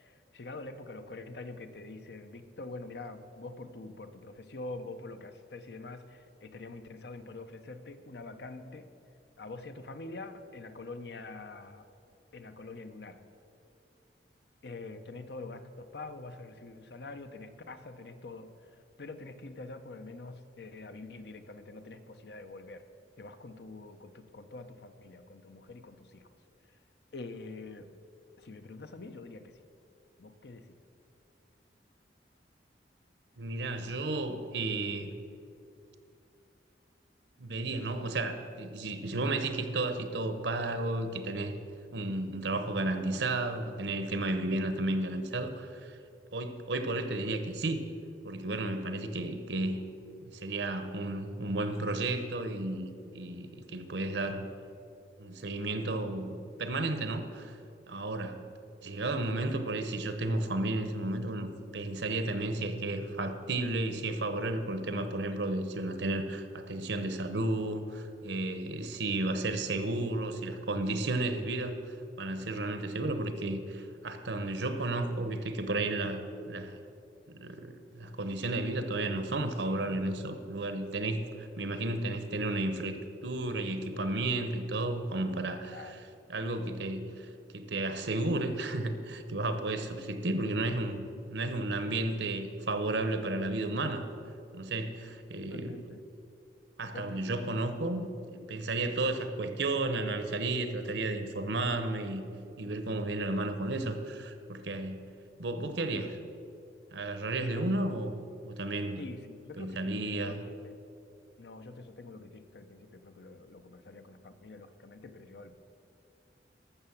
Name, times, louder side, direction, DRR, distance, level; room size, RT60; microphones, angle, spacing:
voice 1, 0.0-8.9 9.4-11.9 12.3-13.2 14.6-22.9 23.2-26.3 27.1-27.9 28.4-29.5 30.2-30.7 85.7-85.9 86.3-86.4 86.9-87.0 95.5-96.0 96.9-97.4 107.4-107.7 109.0-110.8 111.4-115.6, left 3 dB, 65° left, 10 dB, 0.7 m, -45 dB
voice 2, 33.4-35.1 37.4-41.5 41.9-46.0 46.3-47.8 48.2-49.8 50.2-52.9 53.1-54.5 55.2-56.3 56.6-57.5 57.9-58.4 58.8-76.8 77.3-83.0 83.2-86.0 86.3-94.0 94.5-95.8 96.8-102.2 102.6-105.0 105.4-106.2 106.9-108.1 108.5-109.0 109.6-110.4, right 2 dB, 80° right, 8 dB, 1.0 m, -33 dB
12.5 x 6.8 x 7.1 m, 2.6 s
head